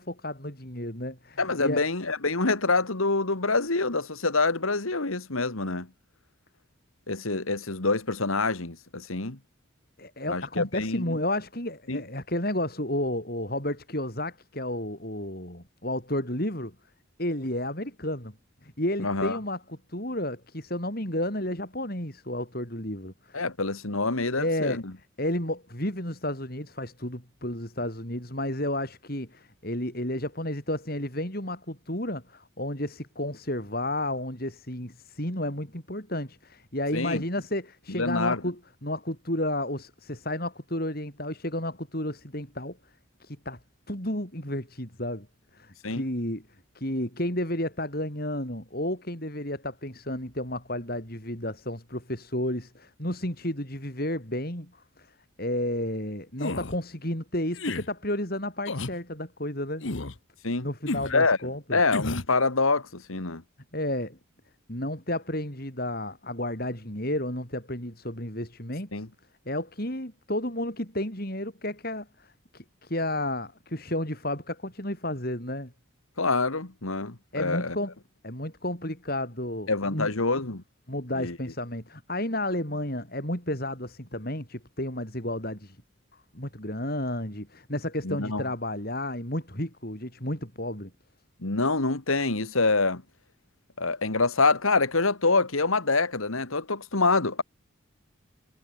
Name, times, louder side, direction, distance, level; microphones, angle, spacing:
voice 1, 0.0-1.8 10.0-16.8 17.2-18.3 18.6-23.4 24.4-24.8 25.2-42.8 43.2-43.6 43.9-45.3 45.5-46.5 46.7-59.9 60.6-61.8 63.7-64.2 64.7-69.0 69.5-75.7 77.3-77.9 78.2-80.1 80.9-85.8 86.3-90.9, left 1 dB, 45° left, 7.4 m, -32 dB
voice 2, 1.4-5.9 7.1-9.4 10.3-11.2 11.9-12.0 19.0-19.4 23.3-24.9 36.9-37.2 37.9-38.4 45.8-46.0 60.4-60.7 61.0-61.4 61.7-63.4 68.9-69.1 76.2-77.8 79.7-80.6 81.2-81.4 88.0-88.4 91.4-93.0 93.8-97.4, left 3 dB, 85° left, 2.3 m, -26 dB
sound 1, 56.4-56.8 57.5-57.9 58.6-59.0 59.8-60.2 60.9-61.1 61.9-62.3, left 2 dB, 65° left, 1.4 m, -32 dB
head